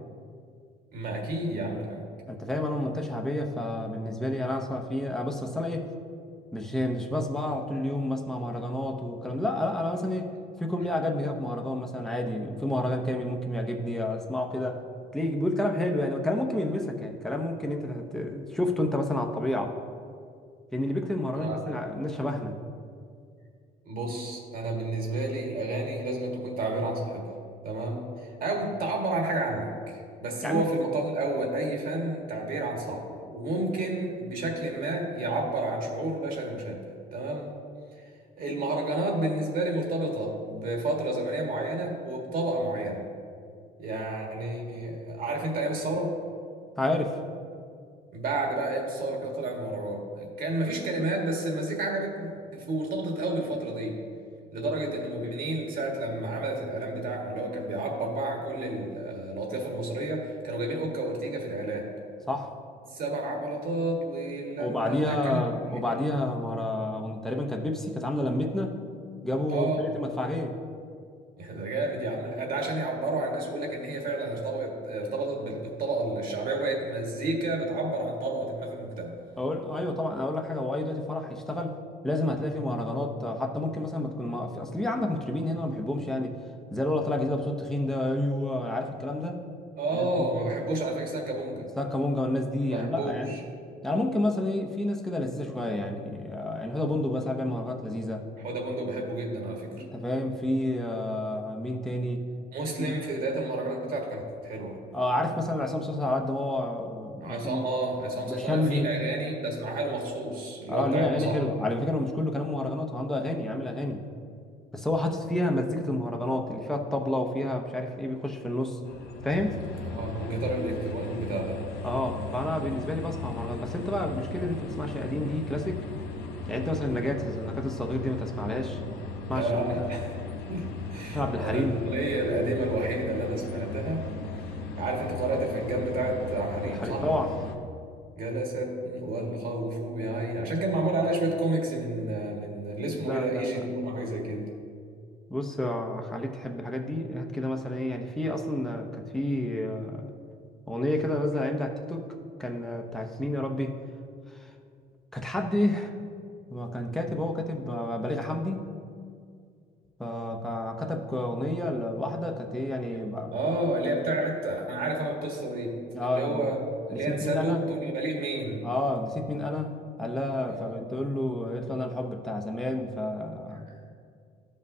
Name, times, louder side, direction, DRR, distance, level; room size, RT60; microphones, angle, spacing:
voice 1, 0.9-2.0 21.3-21.6 23.9-27.3 27.6-36.8 37.1-37.5 38.4-43.0 43.8-46.1 48.1-54.0 54.5-61.9 62.9-65.8 69.5-69.8 71.4-79.2 89.8-91.7 92.7-93.4 98.4-99.8 102.5-104.8 107.2-111.4 119.7-121.6 129.3-130.2 130.5-134.0 134.8-137.0 138.2-144.5 163.3-166.6 166.9-168.7 170.5-170.8 173.7-173.9, right 2 dB, 60° right, 1 dB, 1.7 m, -30 dB
voice 2, 2.3-5.9 6.5-10.3 10.6-14.8 15.1-19.8 20.7-22.6 30.4-30.7 46.8-47.2 62.3-62.5 64.6-68.8 69.2-70.5 79.4-81.8 82.0-86.3 86.7-89.4 89.9-90.3 91.8-93.4 93.8-98.3 99.7-102.2 102.8-102.9 104.9-107.6 108.3-108.9 110.7-114.0 114.7-118.8 119.2-119.6 121.8-125.9 126.5-128.8 129.3-129.7 131.1-131.8 136.7-137.3 143.0-143.7 145.3-150.1 150.7-152.1 152.4-153.8 154.4-154.5 155.1-155.9 156.5-158.8 160.0-163.4 165.9-166.5 166.9-167.6 168.6-173.7, left 1 dB, 5° left, 2 dB, 0.7 m, -30 dB
sound 1, 118.8-137.6, left 3 dB, 75° left, 0.8 m, -37 dB
13.5 x 5.4 x 2.7 m, 2.2 s
cardioid pair, 110°, 17 cm